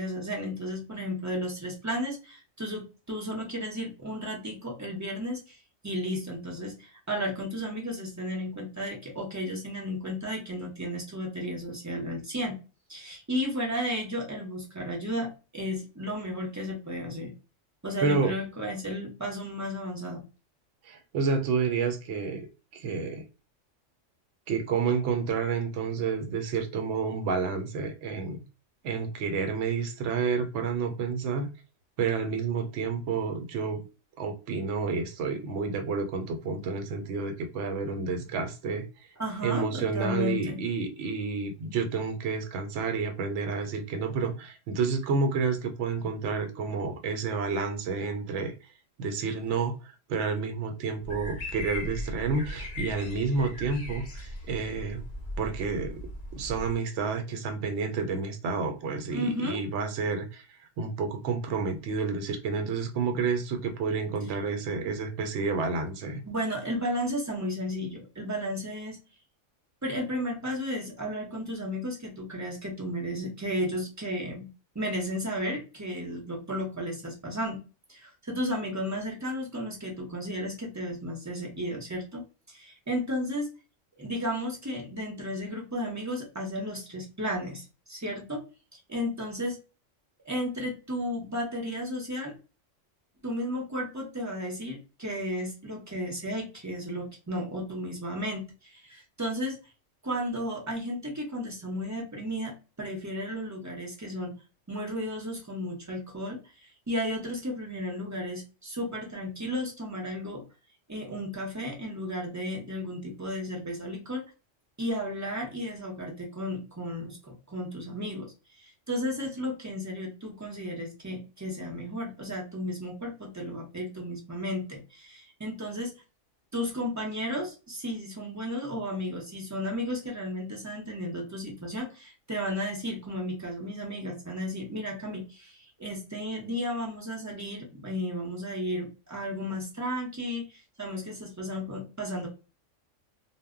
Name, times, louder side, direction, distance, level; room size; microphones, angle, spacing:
voice 1, 0.0-5.6 5.8-12.6 12.9-17.3 17.8-20.2 39.2-40.6 59.1-59.6 66.2-69.0 69.8-74.5 74.7-77.6 77.9-82.2 82.5-83.5 84.0-88.4 88.9-89.6 90.2-92.4 93.2-99.6 100.0-104.3 104.7-106.4 106.9-110.4 110.9-114.2 114.8-118.3 118.6-125.9 126.5-142.3, equal, 20° right, 0.5 m, -33 dB
voice 2, 18.0-18.3 20.8-22.5 22.7-23.2 24.5-28.4 28.8-31.5 32.0-33.8 34.2-38.8 39.4-48.5 49.0-49.7 50.1-55.0 55.4-55.9 56.3-60.5 60.8-66.2, right 5 dB, 75° right, 0.9 m, -30 dB
sound 1, 51.0-56.8, left 1 dB, 50° left, 0.7 m, -38 dB
2.1 x 2.1 x 3.5 m
omnidirectional pair, 1.3 m